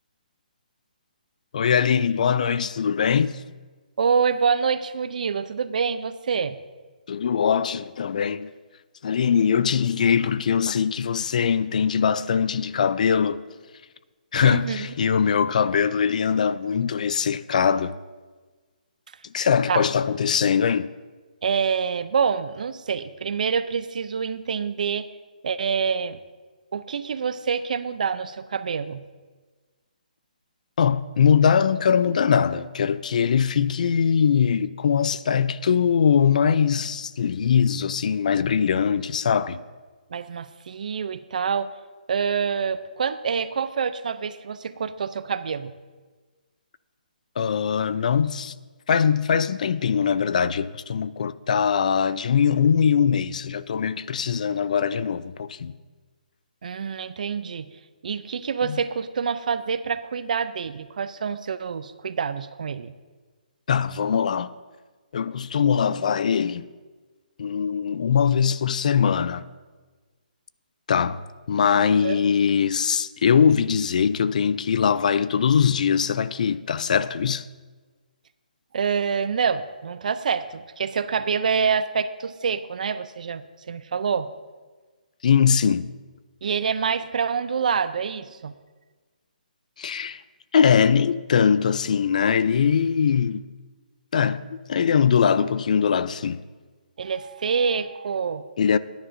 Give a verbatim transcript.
Oi, Aline, boa noite, tudo bem? Oi, boa noite, Murilo. Tudo bem, e você? Tudo ótimo também. Aline, eu te liguei porque eu sei que você entende bastante de cabelo Uhum. e o meu cabelo ele anda muito ressecado. O que será que pode Tá. estar acontecendo, hein? É, bom, não sei. Primeiro eu preciso entender é, o que que você quer mudar no seu cabelo. Ó, mudar eu não quero mudar nada. Quero que ele fique com um aspecto mais liso, assim, mais brilhante, sabe? Mais macio e tal. Ahn, quan- é, qual foi a última vez que você cortou seu cabelo? Ah, não faz, faz um tempinho, na verdade. Eu costumo cortar de um em um em um mês. Eu já tô meio que precisando agora de novo, um pouquinho. Hum, entendi. E o que que você costuma fazer para cuidar dele? Quais são os seus cuidados com ele? Tá, vamos lá. Eu costumo lavar ele hum, uma vez por semana, tá? Mas eu ouvi dizer que eu tenho que lavar ele todos os dias. Será que tá certo isso? Ah, não, não tá certo, porque seu cabelo é aspecto seco, né? Você já, você me falou. Sim, sim. E ele é mais para ondulado, é isso? É, nem tanto assim, né? Ele. É, ele é ondulado, um pouquinho ondulado, sim. Ele é seco. Ele é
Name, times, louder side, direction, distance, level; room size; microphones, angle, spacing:
voice 1, 1.5-3.4 7.1-8.5 9.0-13.5 14.3-18.0 19.3-20.9 30.8-39.6 47.4-48.5 48.9-55.7 58.6-58.8 63.7-64.5 65.1-66.7 67.4-69.4 70.9-71.2 71.5-77.5 85.2-85.9 89.8-90.2 90.5-93.5 94.1-96.4 98.6-98.8, left 7 dB, 55° left, 0.4 m, -21 dB
voice 2, 4.0-6.6 14.4-15.1 19.7-19.9 21.4-25.1 25.4-26.2 26.7-29.0 40.1-41.7 42.1-45.7 56.6-57.7 58.0-62.9 71.7-72.2 78.7-84.3 86.4-88.5 97.0-98.4, right 6 dB, 60° right, 0.5 m, -26 dB
18.0 x 10.0 x 2.7 m
figure-of-eight pair, 145°, 5 cm